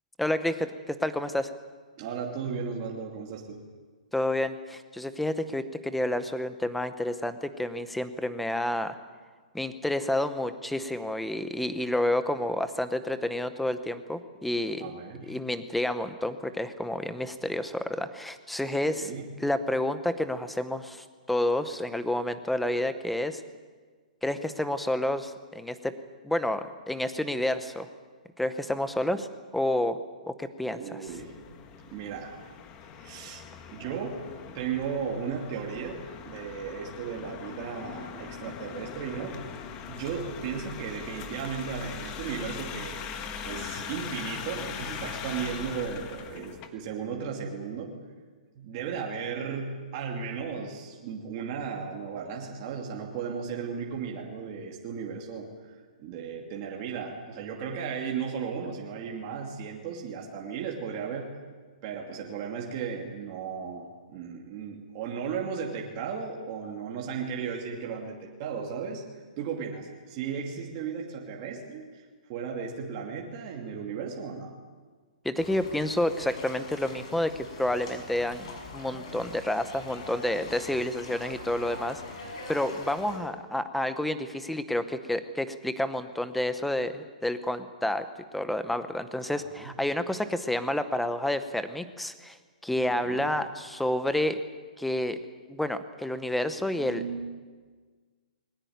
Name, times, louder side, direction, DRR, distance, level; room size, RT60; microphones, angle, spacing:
voice 1, 0.2-1.5 4.1-9.0 9.5-15.0 15.3-19.1 19.4-23.4 24.2-25.9 26.2-27.9 28.4-29.3 29.5-30.0 30.3-31.1 75.2-78.5 78.7-82.0 82.5-88.1 88.3-92.4 92.6-94.4 94.8-95.2 95.5-97.0, left 1 dB, ahead, 11 dB, 0.8 m, -29 dB
voice 2, 2.0-3.6 14.8-15.3 18.8-19.2 30.7-31.3 31.9-32.3 33.0-33.4 33.7-34.2 34.5-39.4 39.9-43.0 43.4-47.9 48.5-55.7 56.0-61.3 61.8-69.0 69.4-72.0 72.3-74.6 89.3-89.7 93.0-93.3 96.8-97.3, right 6 dB, 25° right, 0 dB, 2.6 m, -35 dB
sound 1, 31.1-46.7, left 7 dB, 20° left, 1.4 m, -41 dB
sound 2, 75.4-83.2, left 3 dB, 45° left, 6.2 m, -43 dB
21.5 x 19.5 x 9.3 m, 1.5 s
hypercardioid pair, 175°, 4 cm